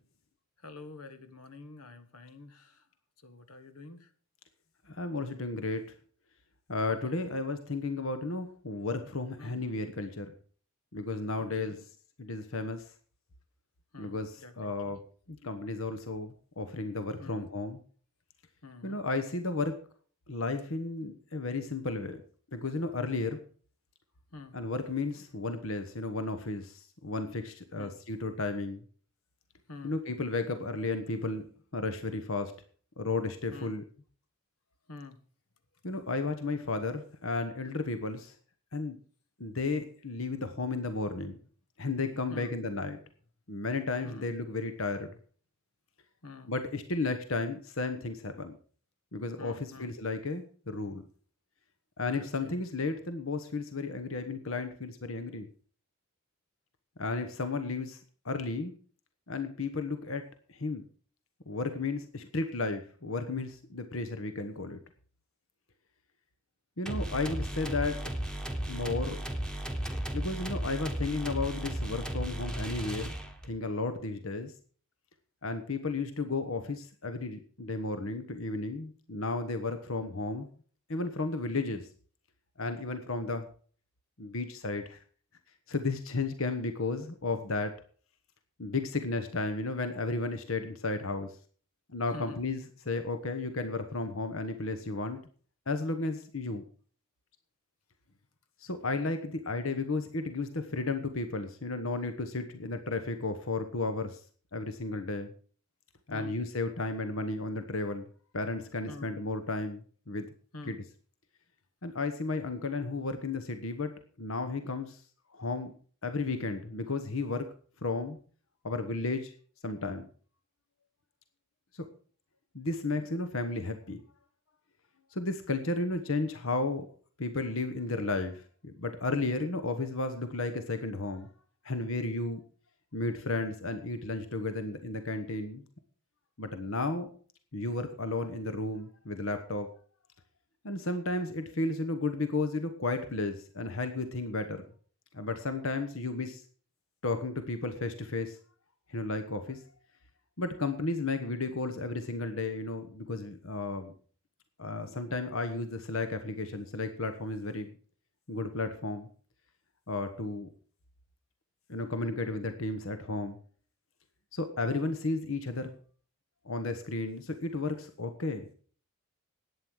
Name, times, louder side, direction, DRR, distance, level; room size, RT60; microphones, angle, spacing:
voice 1, 0.6-2.8 3.2-4.1 6.9-7.3 9.4-9.7 11.5-11.8 13.9-15.0 17.2-17.5 18.6-19.0 24.3-24.6 27.8-27.9 29.7-30.0 33.5-33.8 34.9-35.2 42.3-42.5 44.0-44.3 46.2-46.5 49.4-49.9 52.1-52.6 92.1-92.5 106.1-106.4 108.9-109.1 110.5-110.8, left 3 dB, 90° left, 10 dB, 1.5 m, -47 dB
voice 2, 4.9-5.8 6.7-10.3 10.9-11.8 12.2-12.9 14.0-15.0 15.3-17.8 18.8-19.7 20.3-22.2 22.5-23.4 24.5-28.8 29.8-31.5 31.7-32.6 33.0-33.8 35.8-38.3 38.7-39.0 39.4-41.4 41.8-43.0 43.5-45.1 46.5-48.5 49.1-51.0 52.0-55.5 57.0-58.0 58.2-58.7 59.3-60.2 60.5-60.8 61.5-64.8 66.8-68.0 68.7-69.2 70.1-73.1 73.4-74.5 75.4-80.5 80.9-81.9 82.6-83.5 84.2-85.0 85.7-87.7 88.6-91.4 91.9-95.2 95.7-96.6 98.6-104.2 104.5-105.3 106.1-108.1 108.3-110.3 110.7-110.8 111.8-113.9 114.2-115.0 115.3-115.7 116.0-117.5 117.8-118.2 118.6-119.3 119.6-120.0 121.7-121.8 122.5-124.0 125.1-126.9 127.2-131.3 131.6-132.4 132.9-135.6 136.4-137.1 137.5-139.8 140.6-144.6 145.1-146.4 147.0-148.4 148.9-149.6 150.4-153.9 154.6-157.7 158.3-159.1 159.9-160.5 161.7-163.4 164.3-165.7 166.4-168.5, left 3 dB, 65° left, 9 dB, 1.2 m, -33 dB
sound 1, 66.9-73.6, right 1 dB, 5° left, 1.5 m, -35 dB
11.5 x 9.1 x 6.3 m, 0.43 s
head